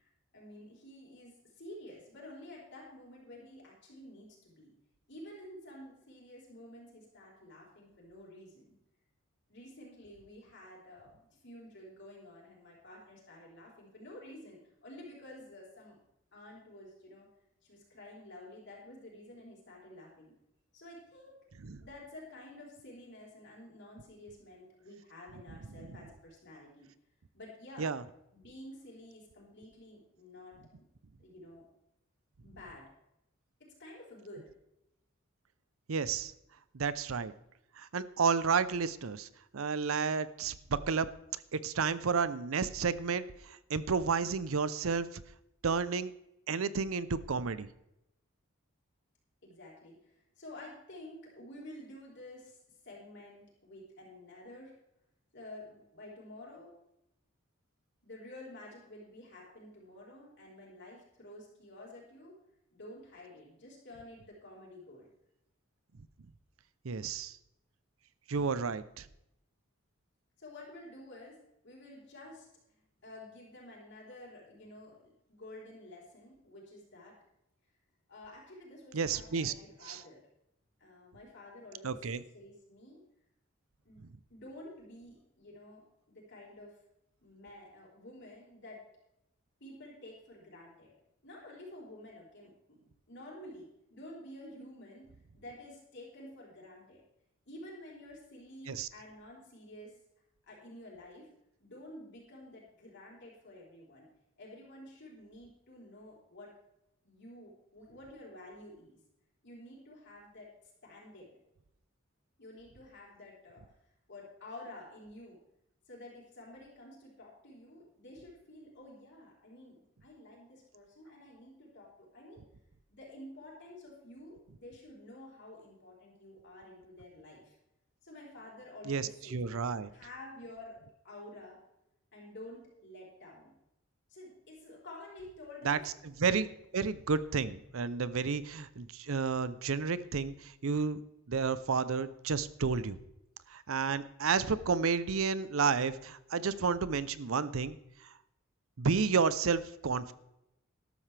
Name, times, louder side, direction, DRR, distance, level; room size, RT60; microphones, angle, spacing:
voice 1, 0.0-4.7 5.1-8.8 9.5-16.0 16.3-17.3 17.6-20.3 20.7-21.4 21.8-26.9 27.3-28.0 28.3-30.8 31.2-31.6 32.4-32.9 33.6-34.5 49.4-52.6 52.8-54.8 55.3-56.7 58.0-62.4 62.7-65.1 70.4-71.4 71.6-75.0 75.3-77.1 78.1-80.2 80.8-82.0 82.3-83.0 83.8-84.0 84.3-85.8 86.1-86.8 87.2-88.8 89.6-90.9 91.2-92.8 93.1-97.0 97.5-100.0 100.4-101.3 101.6-104.1 104.4-106.5 107.0-109.0 109.4-110.5 110.8-111.3 112.4-113.6 114.1-115.4 115.9-122.4 122.9-127.6 128.0-130.8 131.0-131.6 132.1-133.5 134.1-135.8, left 1 dB, 55° left, -4 dB, 4.1 m, -50 dB
voice 2, 35.9-36.3 36.7-37.3 37.8-39.3 39.5-41.1 41.5-45.2 45.6-46.1 46.5-47.7 66.8-67.3 68.3-69.0 78.9-79.5 79.9-80.0 81.8-82.2 98.7-98.9 128.9-129.9 135.6-135.8 136.2-136.5 136.7-141.0 141.3-143.0 143.5-147.8 148.8-150.1, right 5 dB, 80° right, 16 dB, 0.6 m, -31 dB
13.0 x 12.0 x 3.4 m, 0.84 s
head